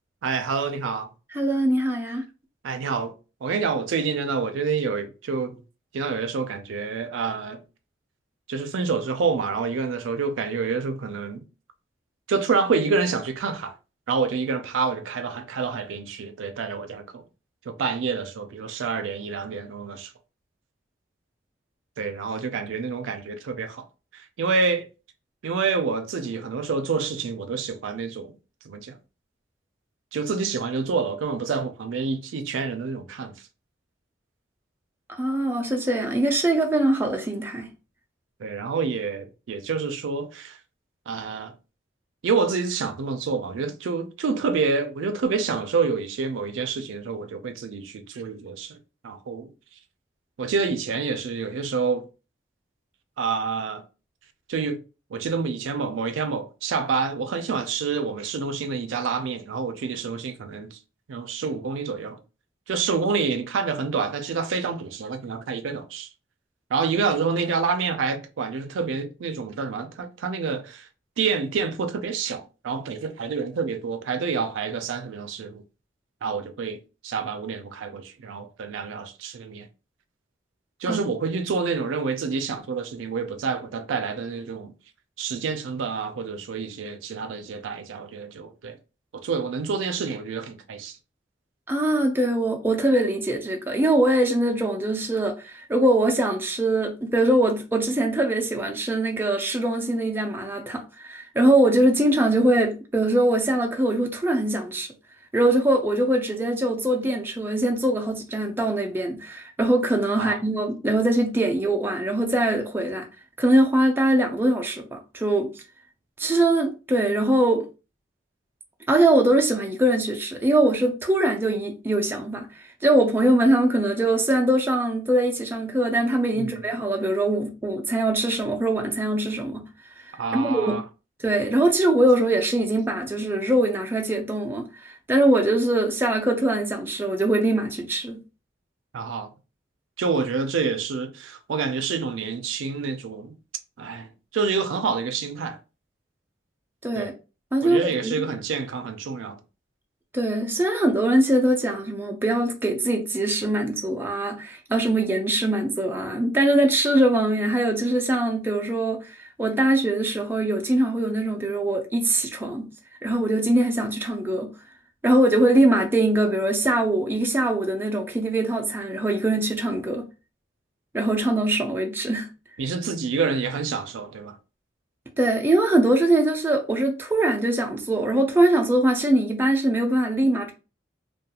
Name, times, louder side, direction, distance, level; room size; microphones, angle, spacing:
voice 1, 0.2-1.1 2.6-3.1 3.4-5.6 5.9-7.6 8.5-11.4 12.3-13.7 14.1-17.2 17.7-20.1 22.0-23.8 24.1-24.9 25.4-28.3 28.6-29.0 30.1-33.3 38.4-40.6 41.1-41.5 42.2-48.8 49.0-49.5 50.4-52.0 53.2-53.8 54.5-54.8 55.1-60.8 61.1-62.2 62.7-66.1 66.7-70.9 71.2-75.6 76.2-79.7 80.8-84.7 85.2-88.8 89.1-91.0 110.2-110.4 126.3-126.6 130.2-130.8 138.9-139.3 140.0-143.4 143.8-145.6 146.9-147.1 147.6-149.4 172.6-174.4, right 5 dB, 90° right, 0.4 m, -27 dB
voice 2, 1.3-2.3 35.1-37.7 80.9-81.0 91.7-104.9 105.3-113.1 113.4-115.5 116.2-117.7 118.9-129.6 130.0-130.1 130.3-130.8 131.2-138.2 146.8-147.1 147.5-148.3 150.1-162.7 163.0-164.5 165.0-170.1 170.9-172.3 175.2-180.5, right 1 dB, 10° right, 0.3 m, -22 dB
2.3 x 2.2 x 2.8 m
head